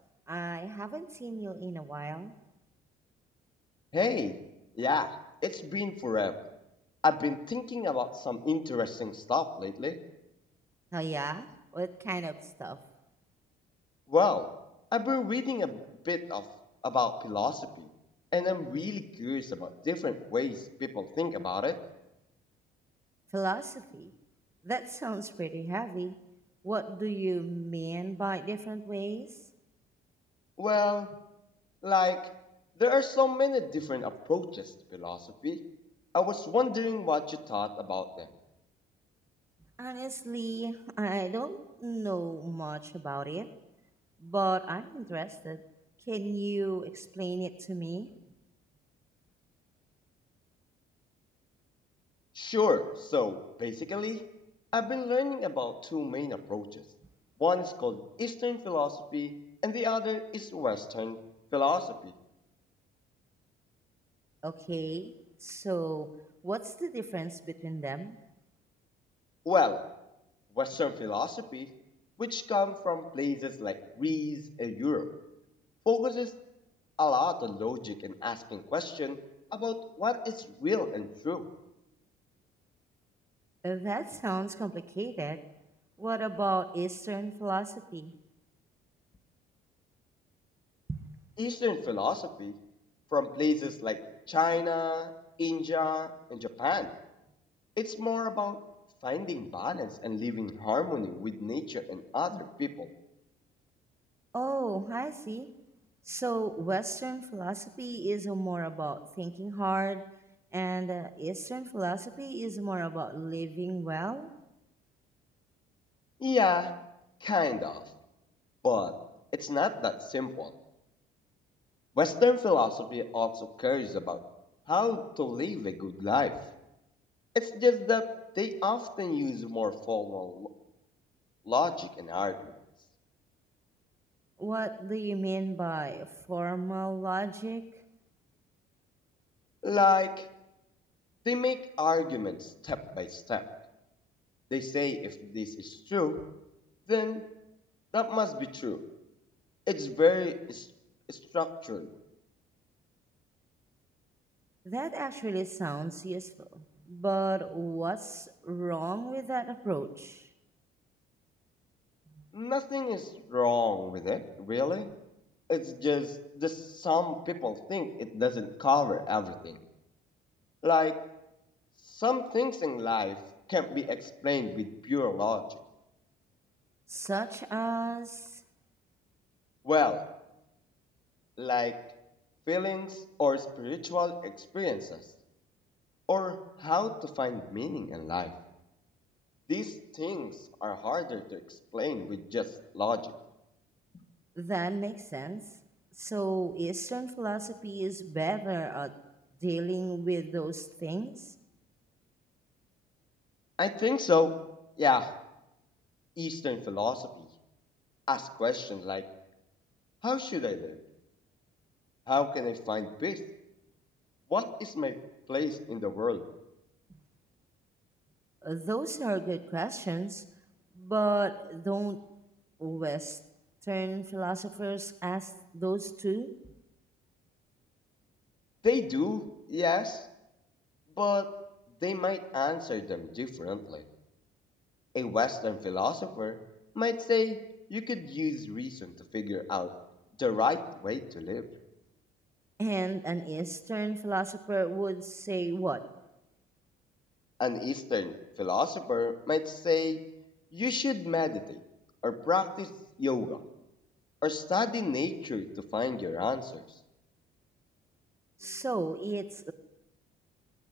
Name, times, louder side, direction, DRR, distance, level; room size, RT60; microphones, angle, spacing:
voice 1, 0.3-2.3 10.9-11.5 11.7-12.8 23.3-24.1 24.6-26.1 26.6-29.3 39.8-43.5 44.2-45.6 46.1-48.1 64.4-65.1 65.4-66.1 66.4-68.2 83.6-85.4 86.0-88.1 90.9-91.1 104.3-105.5 106.1-110.0 110.5-114.3 134.4-137.6 154.7-160.3 176.9-178.4 194.4-195.4 196.0-198.9 199.4-201.3 218.4-220.2 220.8-222.0 222.6-223.2 223.7-226.3 242.6-245.8 258.4-259.5, right 2 dB, 15° right, 10 dB, 2.0 m, -34 dB
voice 2, 3.9-4.3 4.8-5.1 5.4-6.3 7.0-9.9 14.1-14.5 14.9-15.8 16.0-16.4 16.8-17.9 18.3-21.7 30.6-31.1 31.8-32.2 32.8-35.6 36.1-38.3 52.3-54.2 54.7-56.8 57.4-59.3 59.6-61.2 61.5-62.1 69.4-69.8 70.6-71.7 72.2-75.0 75.9-76.3 77.0-79.2 79.5-81.4 91.4-92.5 93.1-94.0 94.3-95.1 95.4-96.9 97.8-98.6 99.0-102.9 116.2-116.7 117.2-117.8 118.6-118.9 119.4-120.5 122.0-124.2 124.7-126.3 127.3-128.0 128.3-130.5 131.5-132.5 139.6-140.3 141.2-143.4 144.5-146.1 146.9-147.2 147.9-148.8 149.7-150.7 151.1-151.9 162.3-164.9 165.5-169.6 170.6-170.9 171.9-173.2 173.5-175.6 179.6-180.0 181.4-181.7 182.5-185.0 186.1-188.3 189.5-190.3 190.6-191.4 191.7-192.4 192.7-193.1 203.6-204.3 204.8-205.1 206.2-207.3 208.1-209.0 210.0-210.8 212.1-213.2 214.3-214.9 215.3-216.2 228.6-229.2 229.5-230.1 231.0-231.3 231.8-233.8 234.9-236.4 236.7-237.4 237.7-239.7 240.2-241.5 247.4-250.0 250.5-251.6 252.0-252.7 253.0-253.4 254.2-255.5 255.7-256.6, left 4 dB, 25° left, 8 dB, 2.9 m, -30 dB
25.5 x 24.0 x 9.8 m, 0.88 s
cardioid pair, 110°, 17 cm